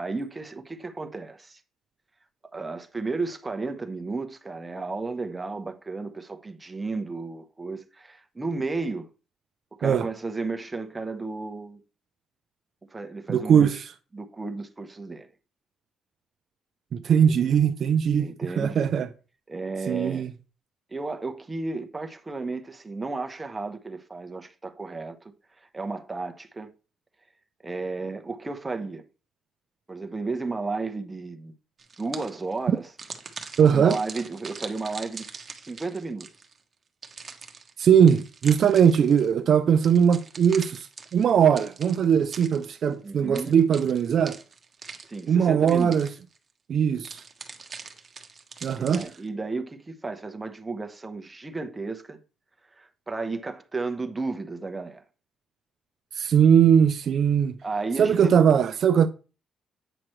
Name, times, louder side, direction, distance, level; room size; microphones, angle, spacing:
voice 1, 0.0-1.6 2.5-9.1 9.7-11.8 12.9-13.8 14.1-15.3 18.2-18.8 19.5-20.3 20.9-26.7 27.6-29.0 29.9-31.5 32.0-32.9 33.6-35.2 35.6-36.3 43.0-43.6 45.0-46.0 48.7-52.2 52.8-55.0 57.6-58.3, right 3 dB, 20° right, 1.0 m, -33 dB
voice 2, 13.3-13.8 16.9-18.3 18.6-19.1 19.9-20.3 33.6-34.0 37.8-40.9 41.1-44.4 45.3-46.1 46.7-47.2 48.6-49.0 56.1-57.6 58.0-59.1, right 8 dB, 60° right, 0.5 m, -20 dB
sound 1, 31.8-32.5 33.0-36.6 37.0-39.3 39.8-42.9 43.3-45.4 45.7-46.4 47.0-49.3, right 5 dB, 35° right, 1.2 m, -42 dB
8.9 x 5.9 x 3.2 m
cardioid pair, 90°, 0 cm